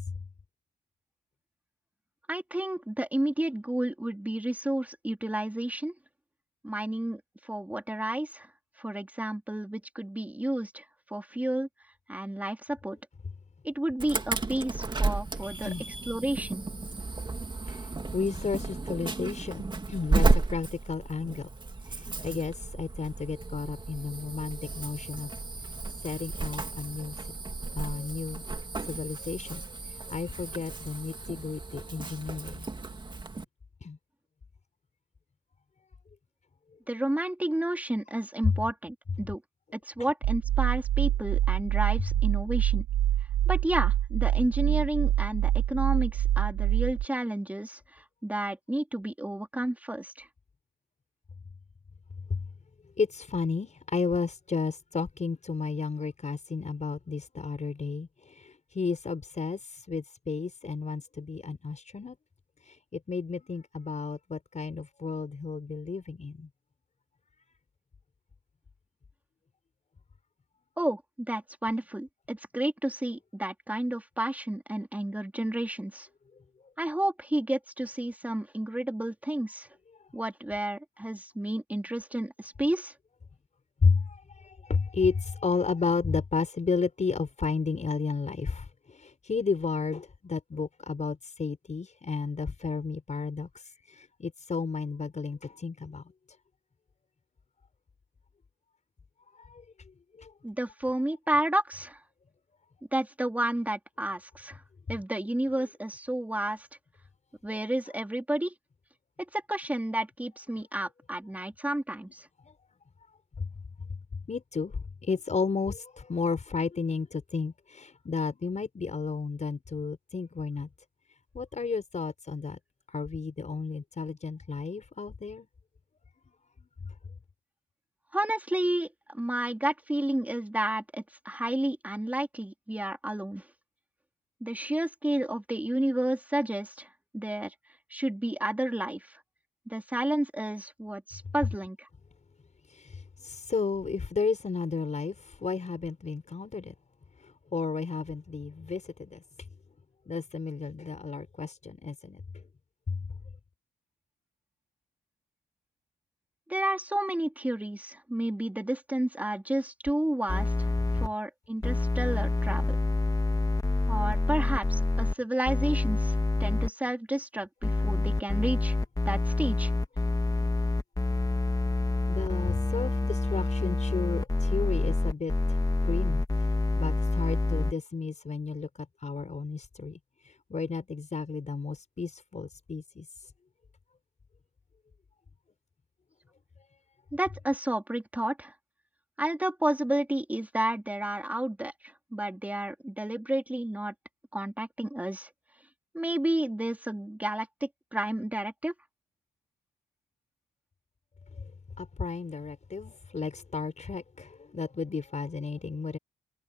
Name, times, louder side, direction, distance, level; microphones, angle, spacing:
voice 1, 2.3-5.9 6.6-8.5 8.8-10.9 11.1-11.7 12.1-13.0 13.6-15.7 16.1-16.6 36.9-39.4 39.7-42.8 43.5-50.3 70.8-76.1 76.8-79.7 80.1-82.9 100.4-102.0 102.9-104.6 104.9-106.7 107.4-108.5 109.3-112.3 128.1-128.9 129.1-133.4 134.4-136.9 137.1-137.5 137.9-139.2 139.7-141.9 156.5-160.7 160.9-162.6 163.9-168.8 169.1-169.7 187.1-188.5 189.2-193.9 194.3-195.3 195.9-198.7, right 1 dB, 10° right, 4.2 m, -31 dB
Insect / Alarm, 14.0-33.4, right 3 dB, 25° right, 2.2 m, -33 dB
voice 2, 15.4-15.9 17.7-21.5 21.9-25.3 26.0-27.3 27.7-28.4 28.8-32.7 33.8-34.0 38.4-38.5 52.3-52.4 53.0-62.2 62.6-66.5 83.8-96.1 99.3-99.6 100.2-100.3 112.4-112.5 113.4-113.5 114.3-120.7 121.3-122.6 122.9-125.5 126.8-126.9 142.7-146.7 147.2-149.2 150.1-152.4 152.9-153.0 172.1-178.7 179.0-180.0 180.2-183.3 201.3-201.5 201.8-206.0, left 5 dB, 40° left, 6.6 m, -33 dB
sound 1, 40.2-47.0, right 12 dB, 85° right, 1.1 m, -26 dB
sound 2, 159.9-160.0 160.3-161.1 161.6-165.1 165.5-166.7 167.6-177.7, left 2 dB, 20° left, 2.0 m, -27 dB
cardioid pair, 75°, 18 cm